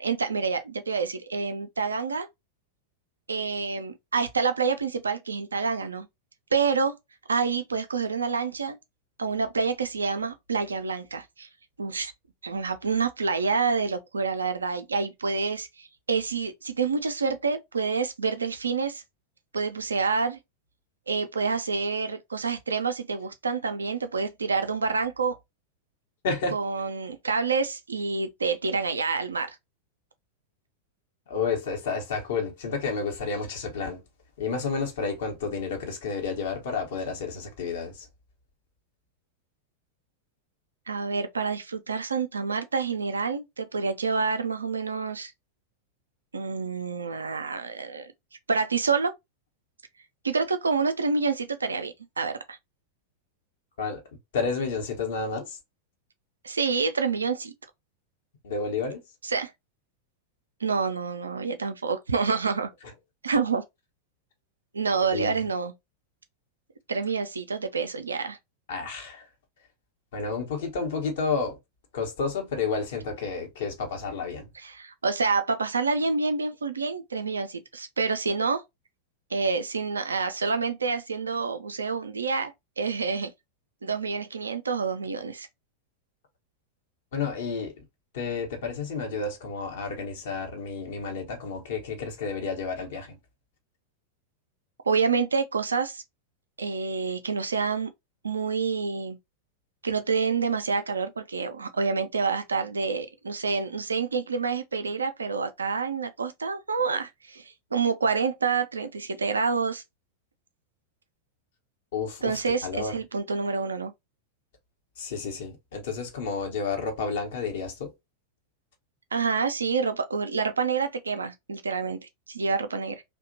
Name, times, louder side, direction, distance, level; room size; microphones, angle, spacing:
voice 1, 0.0-2.3 3.3-6.1 6.5-6.9 7.3-8.8 9.2-11.5 11.8-12.1 12.4-19.0 19.5-20.4 21.1-25.4 26.5-29.6 40.9-45.3 46.3-48.1 48.5-49.1 50.2-52.6 56.4-57.5 59.3-59.5 60.6-62.7 63.2-63.6 64.7-65.7 66.9-68.4 74.5-78.6 79.3-83.3 83.8-85.5 94.9-96.0 96.6-97.9 98.2-99.2 99.8-109.8 112.2-113.9 119.1-123.0, right 4 dB, 75° right, 0.4 m, -28 dB
voice 2, 26.2-26.5 31.3-34.0 34.4-38.1 53.8-54.0 54.3-55.6 58.4-59.0 65.1-65.4 68.7-69.3 70.1-71.6 71.9-74.5 87.1-87.7 88.1-93.2 111.9-113.0 115.0-117.9, left 5 dB, 60° left, 0.9 m, -31 dB
2.8 x 2.2 x 2.6 m
figure-of-eight pair, 90°, 0 cm